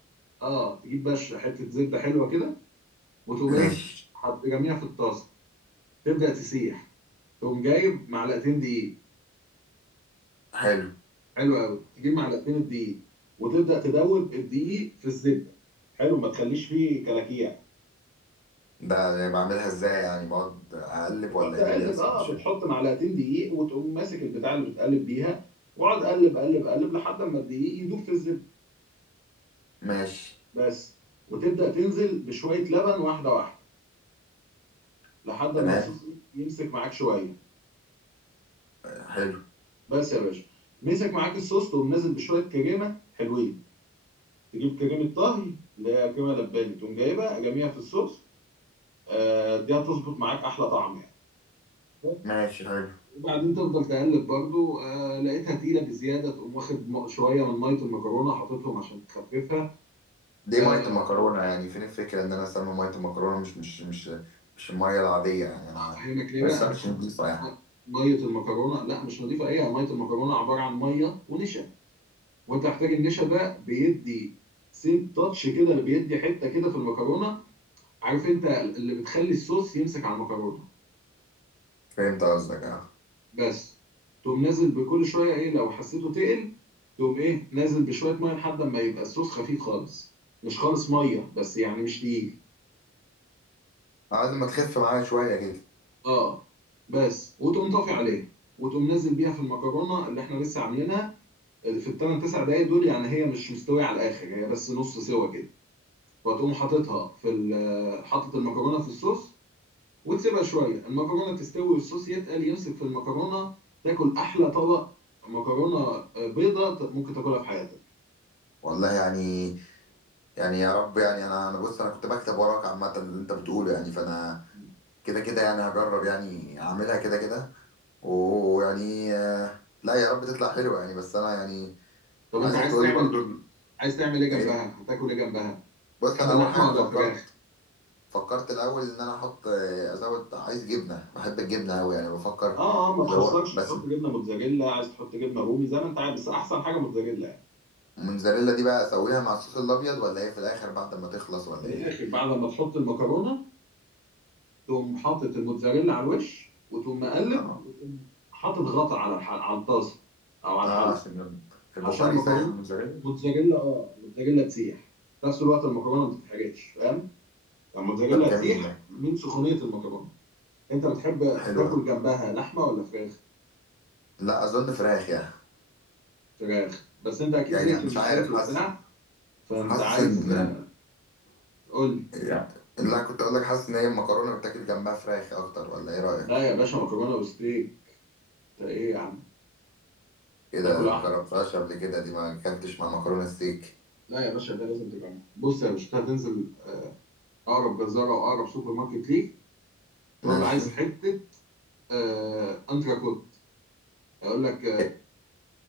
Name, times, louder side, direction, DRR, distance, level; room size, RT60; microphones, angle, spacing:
voice 1, 0.4-2.5 3.3-3.7 4.1-5.2 6.0-6.8 7.4-8.9 11.4-12.9 13.4-15.4 16.0-17.5 21.4-25.4 25.8-28.4 30.5-30.9 31.3-33.5 35.2-35.8 36.0-37.3 39.9-40.4 40.8-43.5 44.5-48.1 49.1-51.0 52.0-52.2 53.1-59.6 60.6-61.0 65.7-66.7 67.4-67.5 67.9-71.6 72.5-74.3 74.8-77.4 78.0-80.6 83.3-83.7 84.2-86.5 87.0-90.0 90.4-92.3 96.0-96.4 96.9-98.2 98.6-101.1 101.6-105.4 106.2-109.2 110.0-113.5 113.8-114.8 115.2-117.6 124.5-124.7 132.3-133.1 133.8-135.5 136.2-137.1 142.5-143.6 143.8-147.3 151.6-153.4 154.7-156.4 156.7-157.5 157.8-158.0 158.3-159.9 160.4-160.9 161.8-162.5 163.0-164.8 165.2-167.0 167.7-170.1 170.7-173.1 176.4-178.7 179.5-180.6 181.7-182.0 186.2-187.7 188.6-189.2 190.6-191.1 194.1-196.9 197.5-199.3 200.2-201.2 201.9-203.2 204.2-204.8, equal, 70° right, -2 dB, 1.3 m, -26 dB
voice 2, 3.5-3.9 10.5-10.9 18.8-21.9 29.8-30.3 35.6-35.9 38.8-39.4 52.2-52.9 60.5-64.2 64.6-66.0 66.4-67.5 82.0-82.9 94.1-95.6 98.0-98.2 118.6-119.7 120.4-124.4 125.0-127.4 128.0-129.6 129.8-131.7 132.4-133.3 134.3-134.5 136.0-137.1 138.1-142.6 143.1-143.6 148.0-151.9 157.3-157.5 160.6-161.4 161.7-163.0 168.1-168.7 171.3-171.7 174.2-175.4 177.5-178.5 179.6-180.5 182.2-182.4 182.8-186.3 190.5-193.5 200.2-200.7 204.8-204.9, equal, 40° left, 1 dB, 0.6 m, -27 dB
2.6 x 2.2 x 2.5 m, 0.31 s
head